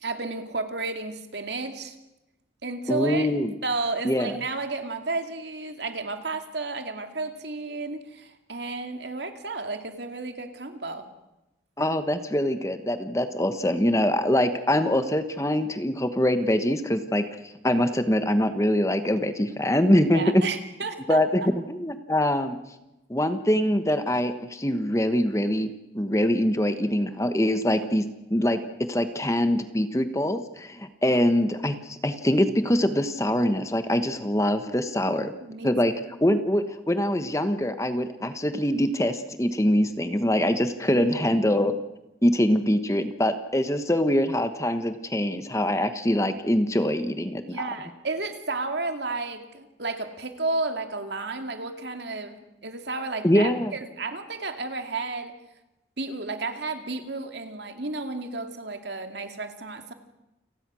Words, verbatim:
I've been incorporating spinach into it. Ooh, So it's like yeah. now I get my veggies, I get my pasta, I get my protein, and it works out. Like it's a really good combo. Oh, that's really good. That that's awesome. You know, like I'm also trying to incorporate veggies because, like, I must admit I'm not really like a veggie Yeah. fan. But um, one thing that I actually really, really, really enjoy eating now is like these, like it's like canned beetroot balls, and I I think it's because of the sourness. Like I just love the sour. So Me like too. when when when I was younger, I would absolutely detest eating these things. Like I just couldn't handle eating beetroot. But it's just so weird how times have changed, how I actually like enjoy eating it Yeah. now. Is it sour like like a pickle or like a lime? Like what kind of is it sour like that? Yeah. Because I don't think I've ever had beetroot. Like I've had beetroot in like you know when you go to like a nice restaurant,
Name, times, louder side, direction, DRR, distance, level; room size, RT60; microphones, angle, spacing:
voice 1, 0.0-2.0 2.6-3.3 3.6-11.1 20.1-21.2 31.1-31.2 35.4-35.7 36.2-36.4 40.9-41.1 47.5-52.4 52.6-55.3 56.0-59.9, right 3 dB, 65° right, 6 dB, 2.4 m, -32 dB
voice 2, 2.9-3.5 4.0-4.4 11.8-20.4 21.1-22.6 23.1-28.6 28.9-35.3 35.6-35.9 36.2-41.7 42.2-47.6 53.2-53.7, left 1 dB, 15° left, 9 dB, 1.2 m, -24 dB
29.0 x 19.0 x 6.3 m, 0.95 s
head